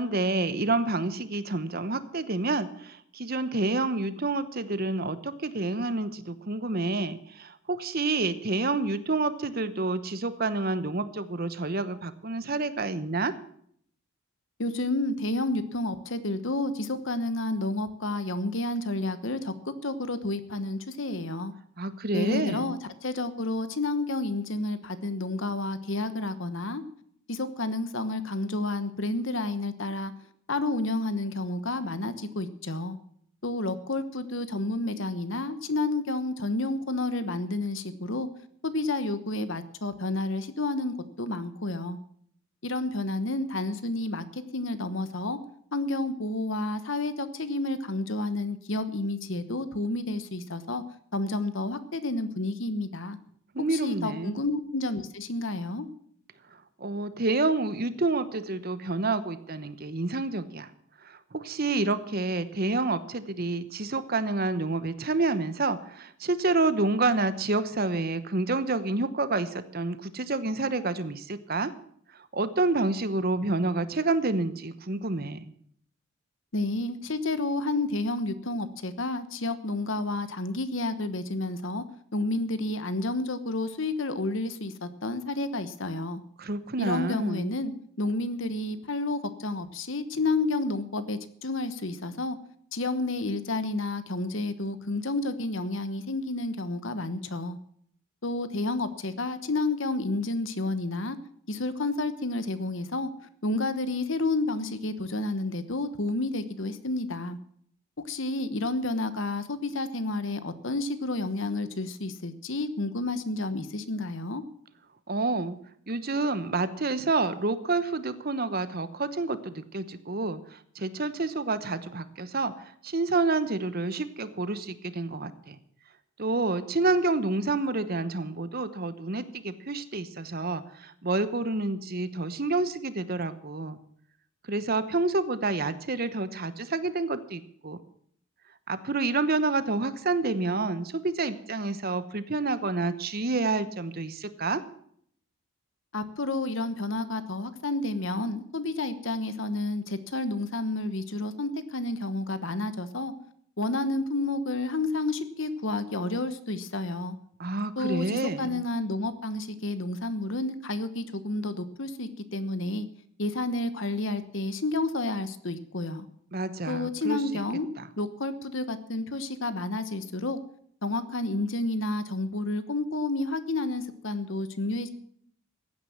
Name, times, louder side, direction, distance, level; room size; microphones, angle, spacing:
voice 1, 0.0-13.3 21.8-22.8 53.5-54.4 56.8-60.7 61.0-71.7 72.3-75.4 86.4-87.5 115.1-115.6 115.9-125.6 126.2-133.8 134.5-137.8 138.7-144.6 157.4-158.6 166.3-167.2 167.8-167.9, right 3 dB, 45° right, 1.0 m, -28 dB
voice 2, 14.6-21.5 22.1-26.8 27.3-30.1 30.5-33.0 33.4-38.3 38.6-42.0 42.6-45.4 45.7-50.8 51.1-53.2 53.6-55.9 76.5-81.8 82.1-86.2 86.8-87.7 88.0-92.4 92.7-97.6 98.2-101.2 101.5-103.1 103.4-107.4 108.1-114.4 145.9-153.1 153.6-157.2 157.8-162.9 163.2-166.1 166.7-167.7 168.0-170.4 170.8-174.9, left 2 dB, 60° left, 1.1 m, -30 dB
15.5 x 9.5 x 7.3 m
head